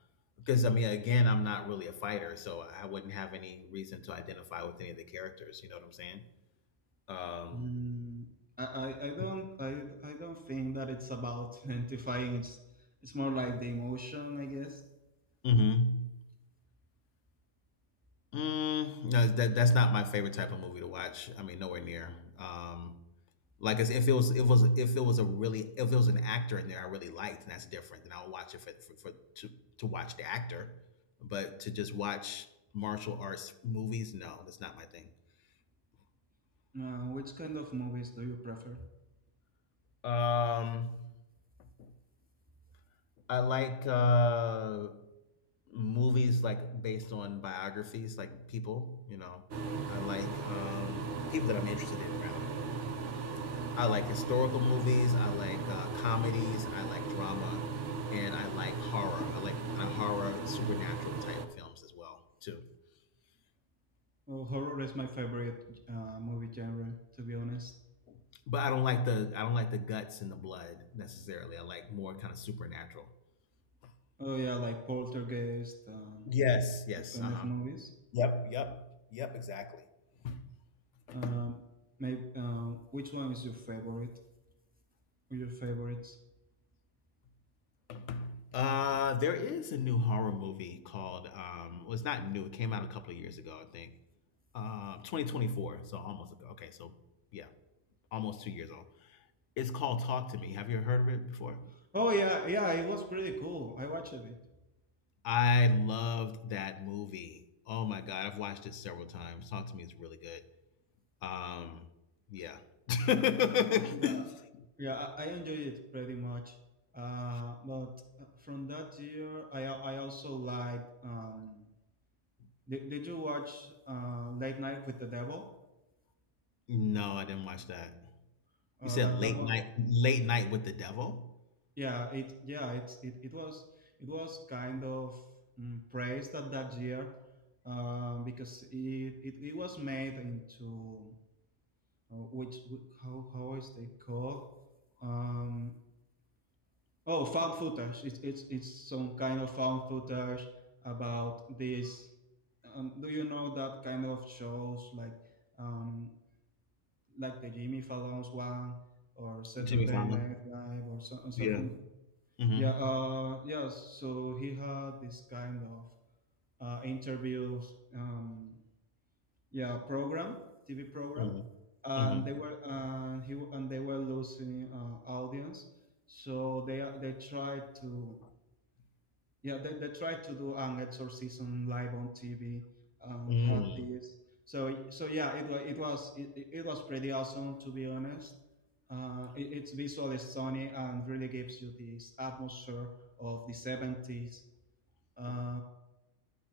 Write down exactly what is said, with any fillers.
Because I mean, again, I'm not really a fighter, so I wouldn't have any reason to identify with any of the characters. You know what I'm saying? Um, Mm, I, I I don't I, I don't think that it's about identifying. It's it's more like the emotion, I guess. hmm Mm, no, that that's not my favorite type of movie to watch. I mean, nowhere near. Um, like as if it was, if it was, if it was a really, if it was an actor in there I really liked, and that's different. Then I'll watch it for, for, for to to watch the actor, but to just watch martial arts movies, no, that's not my thing. Uh, which kind of movies do you prefer? Um, I like uh, movies like based on biographies, like people. You know, I like um, people that I'm interested in. Rather. I like historical movies. I like uh, comedies. I like drama, and I like horror. I like kind of horror, supernatural type films as well too. Well, horror is my favorite uh, movie genre, to be honest. But I don't like the I don't like the guts and the blood necessarily. I like more kind of supernatural. Oh yeah, like Poltergeist, um, Yes. that Yes. Uh kind of huh. movies. Yep. Yep. Yep. Exactly. Um, maybe, uh, which one is your favorite? Or your favorites? Uh, there is a new horror movie called um, well, it's not new. It came out a couple of years ago, I think. Uh, twenty twenty-four, so almost ago. Okay, so yeah, almost two years old. It's called Talk to Me. Have you heard of it before? Oh yeah, yeah, it was pretty cool. I watched it. I loved that movie. Oh my god, I've watched it several times. Talk to Me is really good. Um, yeah. Yeah, yeah, I I enjoyed it pretty much. Uh, but from that year, I I also like. Um, did, did you watch uh, Late Night with the Devil? No, I didn't watch that. You Uh, said that that late was night, late night with the devil. yeah it yeah it's it, it was it was kind of mm, praised at that year um, because it, it it was made into uh, which how how is it called um, Oh, found footage. It's it's it's some kind of found footage about this. Um, do you know that kind of shows like um, like the Jimmy Fallon's one or Jimmy Saturday Fallon. Night Live or so, Yeah. something? Yeah, hmm uh, yes. So he had this kind of uh, interviews. Um, yeah, program, T V program, hmm and they hmm were uh, he and they were losing uh, audience, so they they tried to yeah they, they tried to do an exorcism live on T V and had Mm. this. So so yeah, it wa- it was it, it it was pretty awesome, to be honest. Uh, it, it's visually stunning and really gives you this atmosphere of the seventies. Uh,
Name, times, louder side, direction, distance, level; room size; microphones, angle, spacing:
voice 1, 0.5-6.2 7.1-7.7 15.4-16.3 18.3-23.0 23.6-30.8 31.2-32.5 32.7-35.1 40.0-41.2 41.6-41.9 43.3-45.0 45.7-49.5 49.9-52.5 53.8-57.7 58.1-62.6 68.1-68.2 68.5-73.1 73.8-73.9 76.3-77.5 78.1-79.9 80.2-80.5 81.1-81.6 87.9-94.0 94.5-97.0 97.3-97.5 98.1-99.2 99.6-101.8 105.2-110.4 111.2-111.9 112.3-114.6 126.7-128.1 128.8-131.3 159.6-160.3 161.4-161.8 162.4-162.9 171.2-171.4 172.0-172.3 178.2-178.3 183.3-183.9 195.3-195.4, left 4 dB, 85° left, 0.9 m, -33 dB
voice 2, 7.5-8.3 8.6-12.6 13.0-14.8 36.7-38.8 59.2-59.3 64.3-67.7 74.2-76.3 77.1-77.9 81.1-81.6 82.0-84.1 85.3-86.2 101.9-104.4 114.0-114.2 114.8-116.6 116.9-117.9 118.2-121.7 122.7-125.4 128.8-129.5 131.8-135.2 135.6-137.1 137.6-141.1 142.1-144.4 145.0-145.7 147.1-150.5 150.8-152.1 152.6-155.1 155.6-156.1 157.1-158.8 159.2-161.7 162.5-165.8 166.6-168.6 169.5-170.4 170.7-171.3 171.8-175.6 176.1-178.2 179.4-182.6 183.0-184.1 184.5-188.3 188.9-192.9 193.2-194.4 195.2-195.6, equal, 10° right, 0.7 m, -38 dB
sound 1, 49.5-61.5, right 4 dB, 90° right, 1.1 m, -37 dB
11.0 x 4.4 x 5.9 m
omnidirectional pair, 1.2 m